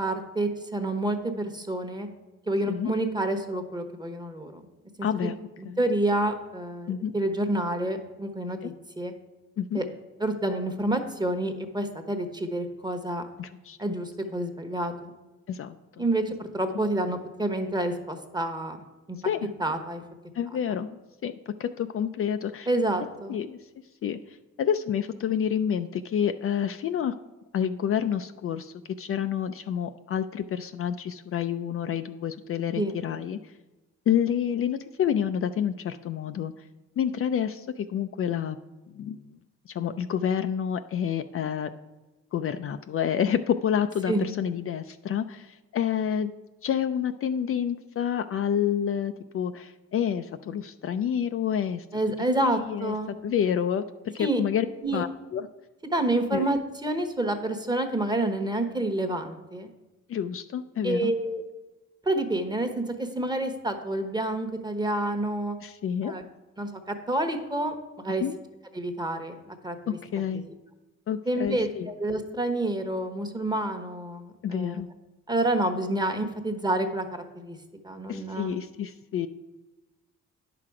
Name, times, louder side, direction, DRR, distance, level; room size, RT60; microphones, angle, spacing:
voice 1, 0.0-2.1 2.5-4.6 5.0-5.3 5.8-9.1 9.7-9.8 10.2-13.2 13.8-15.1 16.0-18.8 19.1-19.2 19.6-20.0 22.7-23.4 32.7-32.9 44.1-44.3 51.9-53.1 54.2-54.4 54.8-55.0 55.9-59.7 60.8-61.4 62.0-65.6 66.0-66.2 66.6-68.2 68.7-69.8 70.3-70.5 71.3-74.8 75.3-77.6 77.8-78.6, right 1 dB, 15° right, 7 dB, 1.1 m, -28 dB
voice 2, 5.0-5.3 5.7-5.8 6.9-7.1 8.6-8.7 9.6-9.8 13.4-13.8 15.5-16.0 19.3-19.5 20.3-22.7 23.3-23.6 24.0-24.2 24.6-27.1 27.5-33.5 34.1-36.5 37.0-38.6 38.9-39.4 39.7-41.7 42.3-46.3 46.6-52.0 52.4-52.9 53.2-54.7 54.9-55.5 56.3-56.5 60.1-61.1 65.6-66.1 68.2-68.4 69.9-70.5 71.1-71.9 74.4-74.9 78.1-79.3, left 8 dB, 50° left, 9 dB, 0.4 m, -28 dB
9.8 x 5.9 x 4.8 m, 1.1 s
cardioid pair, 90°, 30 cm